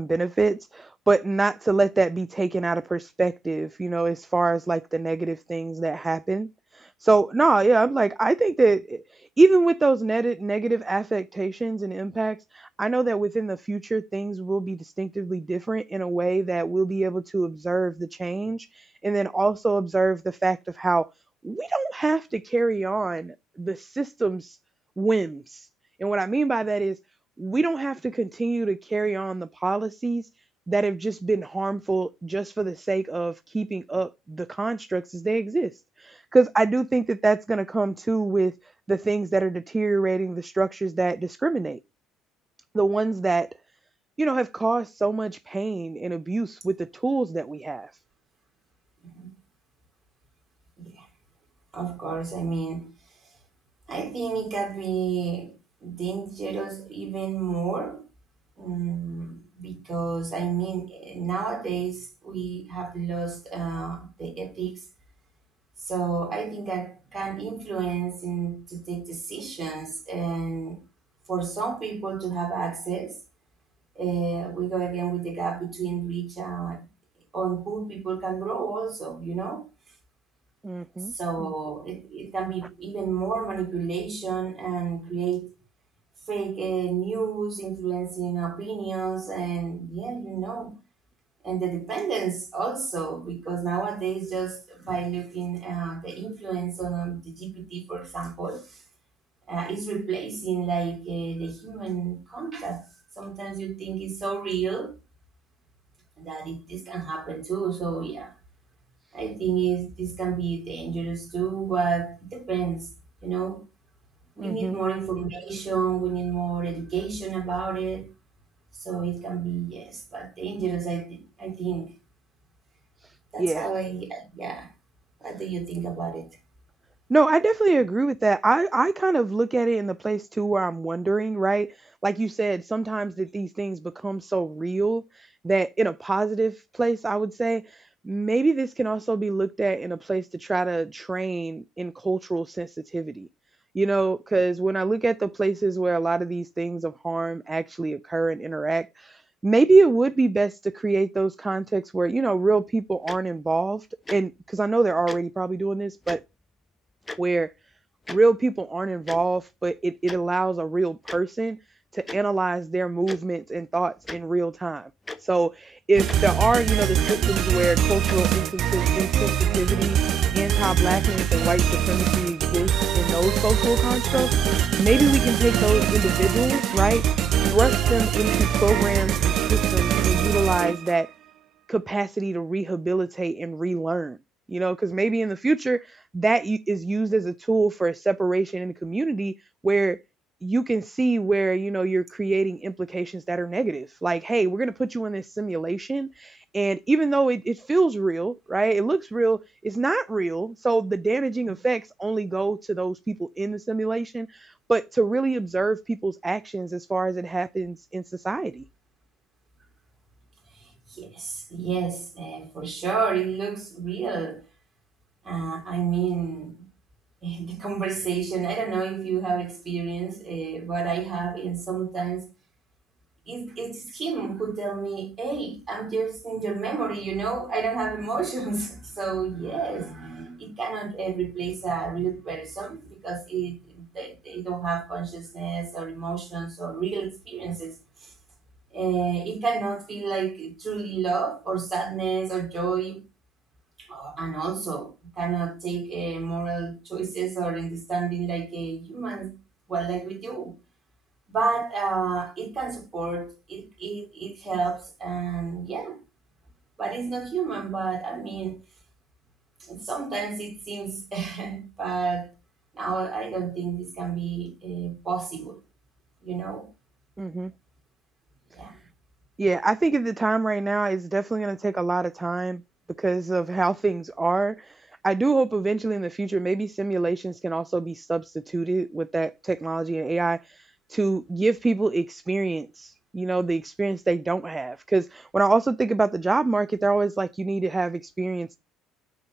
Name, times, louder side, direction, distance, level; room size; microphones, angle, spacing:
voice 1, 0.0-21.1 21.4-24.6 25.0-25.7 26.0-27.0 27.4-30.3 30.7-38.5 38.9-41.8 42.7-43.5 44.2-47.9 80.6-81.1 81.4-81.5 114.4-114.8 123.0-123.7 127.1-143.3 143.7-156.2 157.2-157.5 158.1-161.6 161.9-164.9 165.2-170.0 170.3-177.0 177.5-181.1 181.7-184.2 184.5-190.0 190.4-208.6 267.2-267.5 269.4-272.6 273.0-288.6, right 3 dB, 20° right, 0.4 m, -25 dB
voice 2, 51.7-52.9 53.9-58.1 58.6-64.9 65.8-70.8 71.3-73.2 73.9-76.9 77.3-79.7 81.1-85.5 86.3-90.8 91.4-98.8 99.5-102.9 103.2-104.9 106.2-108.3 109.1-112.9 113.2-113.6 114.4-118.1 118.7-121.9 123.3-124.7 125.2-126.3 201.4-201.5 210.5-214.4 215.2-216.7 217.2-222.3 223.3-237.8 238.0-238.1 238.7-243.0 243.8-249.3 249.7-250.5 251.3-256.0 256.8-258.6 259.6-262.3 262.7-265.6 266.2-266.7 268.5-268.8, right 6 dB, 40° right, 3.2 m, -30 dB
Tick-tock, 153.1-153.2 154.0-154.2 155.1-155.2 156.0-156.2 157.1-157.2 158.1-158.2 159.0-159.2 160.1-160.2 161.1-161.2 162.0-162.2 163.1-163.2 164.0-164.2 165.1-165.2 166.1-166.2 167.0-167.2 168.1-168.2, left 2 dB, 15° left, 1.1 m, -35 dB
sound 1, 166.0-181.0, right 9 dB, 55° right, 0.6 m, -23 dB
6.3 x 4.4 x 6.3 m
hypercardioid pair, 60°, 0 cm